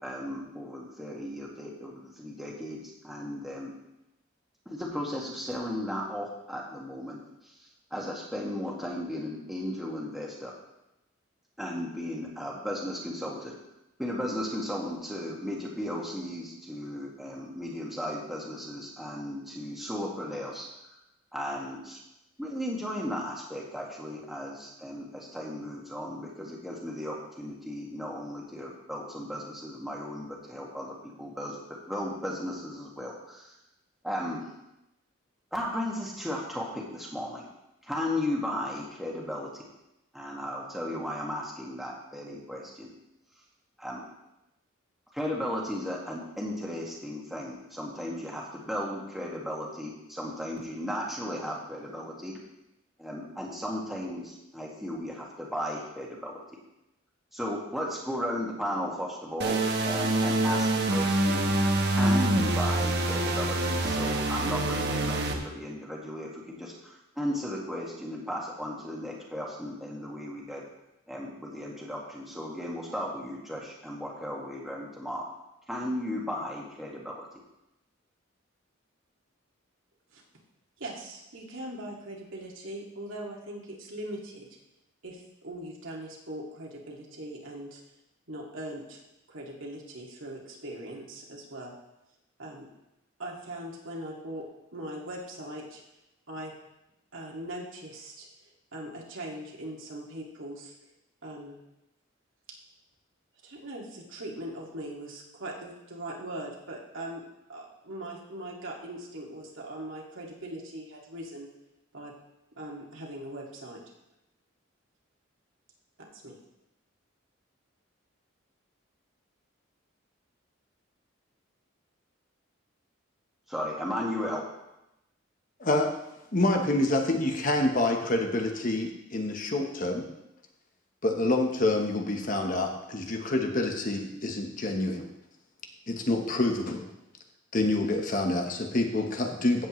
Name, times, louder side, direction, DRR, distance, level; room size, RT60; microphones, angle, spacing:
voice 1, 0.0-3.7 4.7-7.2 7.9-10.5 11.6-13.6 14.0-20.7 21.3-22.0 22.4-33.5 34.0-34.5 35.5-37.5 37.8-39.7 40.1-42.9 43.8-44.0 45.1-52.3 53.0-56.4 57.3-61.6 62.0-70.6 71.1-75.2 75.7-77.3 123.5-124.4, left 1 dB, ahead, -4 dB, 1.9 m, -35 dB
sound 1, 59.4-65.3, right 1 dB, 55° right, 1.1 m, -26 dB
voice 2, 80.8-84.5 85.0-87.8 88.3-89.0 89.3-91.7 92.4-92.6 93.2-94.4 94.7-95.8 96.3-96.5 97.1-98.3 98.7-100.7 101.2-101.6 103.4-107.2 107.5-111.5 111.9-112.1 112.6-113.8 116.0-116.3, right 1 dB, 75° right, -3 dB, 2.2 m, -40 dB
voice 3, 125.6-125.9 126.3-130.1 131.0-135.1 135.9-136.9 137.5-139.7, left 2 dB, 40° left, 3 dB, 1.0 m, -27 dB
15.5 x 8.0 x 3.1 m, 0.90 s
head